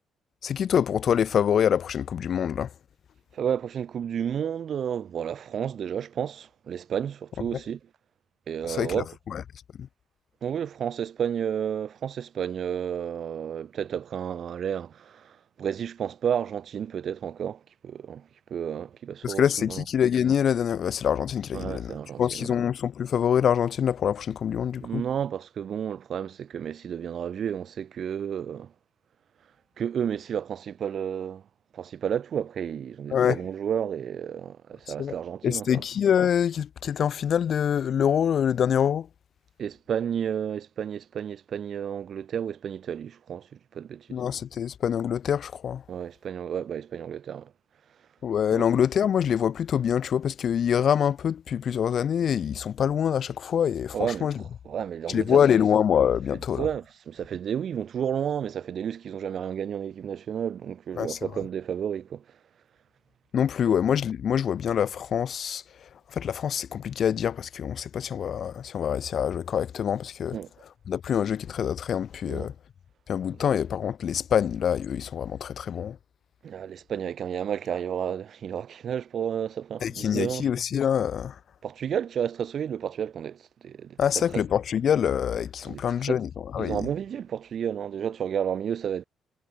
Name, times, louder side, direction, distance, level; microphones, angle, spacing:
voice 1, 0.4-2.7 8.7-9.0 9.3-9.4 9.8-9.9 19.2-25.0 33.1-33.4 35.0-35.1 35.4-39.1 44.1-45.8 48.2-53.9 54.2-54.4 55.1-56.6 61.0-61.2 63.3-65.6 66.1-70.4 70.9-72.5 73.1-76.0 79.8-81.3 84.0-86.8, left 8 dB, 60° left, 2.9 m, -25 dB
voice 2, 3.3-7.9 8.5-9.1 10.4-19.8 21.5-22.5 24.8-28.7 29.8-31.4 31.7-35.8 39.6-44.2 45.9-47.5 48.5-48.7 53.9-55.4 56.3-62.4 70.3-70.5 72.2-72.5 73.3-73.4 76.4-80.5 81.6-84.5 85.6-86.2 86.6-89.0, right 8 dB, 60° right, 7.3 m, -32 dB
cardioid pair, 90°, 0 cm